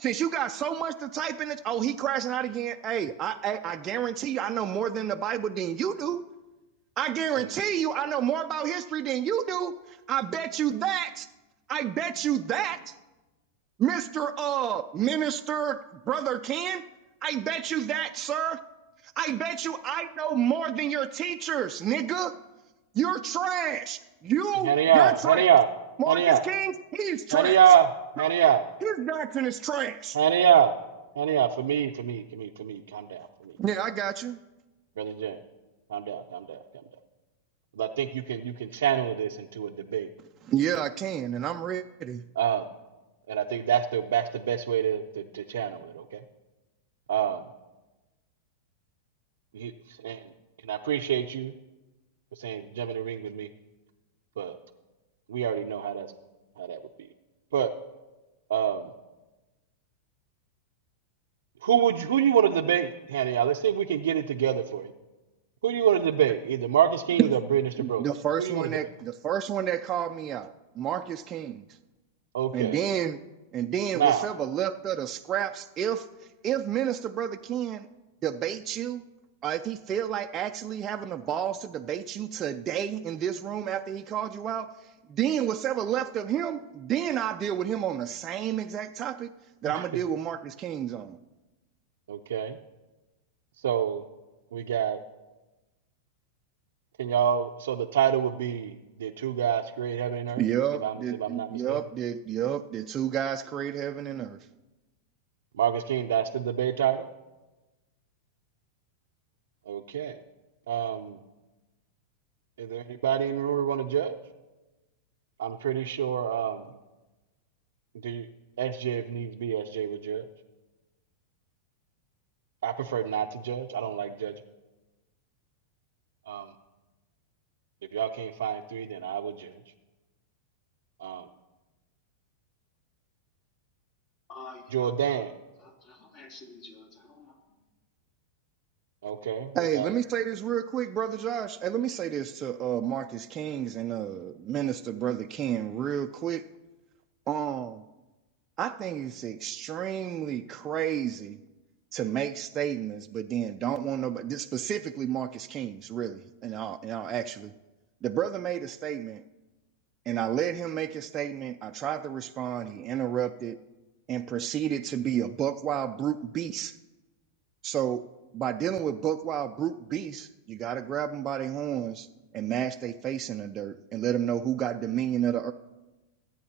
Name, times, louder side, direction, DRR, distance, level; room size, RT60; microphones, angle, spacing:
voice 1, 0.0-6.2 7.0-11.3 11.7-12.9 13.8-15.8 16.1-16.8 17.2-18.6 19.0-22.3 22.9-25.5 26.0-27.7 28.2-28.3 28.8-30.2 33.6-34.4 40.4-42.2 67.2-67.3 67.8-71.6 72.5-73.2 73.5-76.1 76.4-77.9 78.2-79.0 79.4-84.7 85.1-89.3 89.6-91.2 100.4-104.4 139.5-146.4 147.3-147.8 148.6-151.4 151.9-157.5 158.0-159.2 160.1-163.6 164.1-166.7 167.6-168.0 168.3-172.1 172.3-175.5, right 10 dB, 30° right, 4 dB, 0.4 m, -30 dB
voice 2, 24.6-25.7 26.1-26.4 27.3-27.9 28.2-28.6 30.1-30.7 31.2-33.3 35.0-35.4 35.9-36.6 37.8-40.1 42.4-42.7 43.3-46.2 47.1-47.4 49.5-49.7 50.0-50.2 50.7-51.5 52.4-53.5 54.4-54.6 55.3-56.1 56.6-56.8 57.5-57.7 58.5-58.9 61.6-64.9 65.6-68.0 68.4-68.7 72.3-72.8 74.0-74.3 89.8-89.9 92.1-92.6 93.6-94.0 94.5-95.0 97.0-100.4 100.8-100.9 101.2-101.8 105.6-107.1 109.7-110.2 110.7-111.2 112.6-114.2 115.4-116.6 118.0-118.3 118.6-120.2 122.6-124.3 126.3-126.5 127.9-129.5 131.0-131.2 134.7-135.3 139.0-139.9, right 9 dB, 85° right, 1 dB, 0.5 m, -26 dB
voice 3, 134.3-135.2 135.6-137.3, left 3 dB, 45° left, -1 dB, 3.3 m, -48 dB
24.0 x 8.7 x 2.9 m, 1.1 s
supercardioid pair, 130°, 0 cm